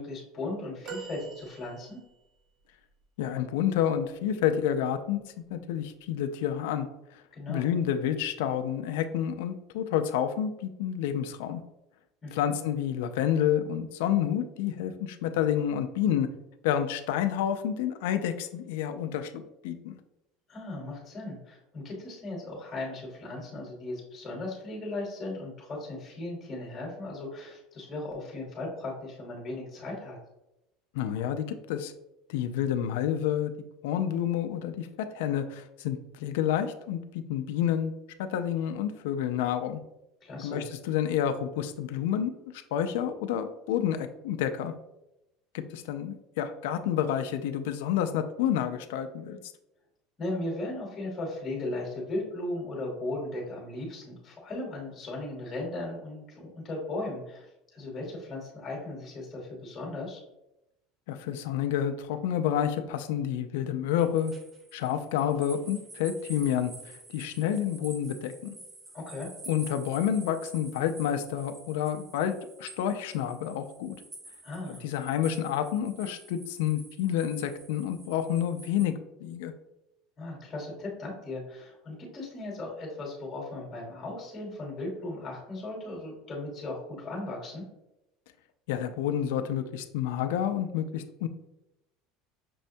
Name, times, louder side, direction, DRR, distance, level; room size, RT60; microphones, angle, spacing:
voice 1, 0.0-2.0 7.3-7.7 12.2-12.5 20.5-30.2 40.2-40.6 50.2-57.5 57.7-60.2 68.9-69.3 74.4-74.8 80.2-87.6, left 2 dB, 20° left, -3 dB, 1.1 m, -37 dB
sound 1, 0.8-2.3 3.0-3.1, right 5 dB, 50° right, 0.6 m, -43 dB
voice 2, 3.2-5.2 5.5-6.9 7.1-7.2 7.5-11.6 12.3-16.3 16.6-20.0 30.9-31.9 32.3-33.5 33.8-37.9 38.2-39.8 40.4-42.3 42.7-44.7 45.5-49.5 61.1-64.3 64.7-66.7 67.1-68.6 69.5-72.3 72.6-74.0 74.7-78.9 79.2-79.5 88.7-91.3, left 10 dB, 85° left, 9 dB, 0.4 m, -29 dB
sound 2, 63.9-78.9, right 2 dB, 25° right, 0.8 m, -49 dB
6.0 x 2.2 x 2.6 m, 0.89 s
cardioid pair, 155°, 0 cm